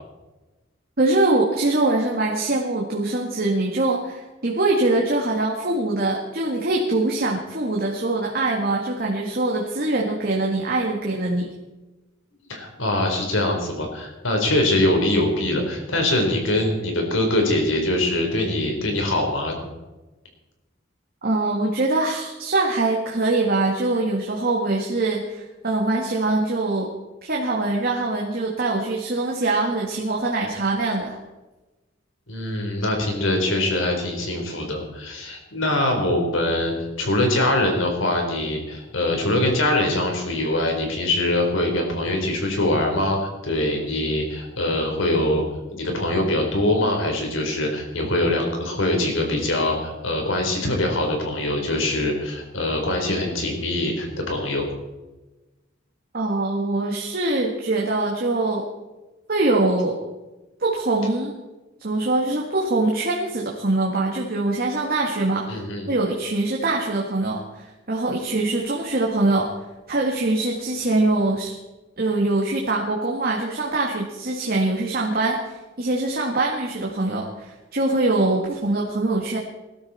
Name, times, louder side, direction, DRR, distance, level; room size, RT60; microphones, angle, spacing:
voice 1, 1.0-11.5 21.2-26.9 27.2-31.2 56.1-58.7 59.3-60.0 60.6-61.3 61.8-69.5 69.9-71.6 72.0-79.4, right 2 dB, 50° right, -1 dB, 1.9 m, -23 dB
voice 2, 12.5-19.5 32.3-45.4 45.7-54.7 65.5-65.9, left 1 dB, 80° left, 2 dB, 4.2 m, -23 dB
20.0 x 12.5 x 4.3 m, 1.1 s
head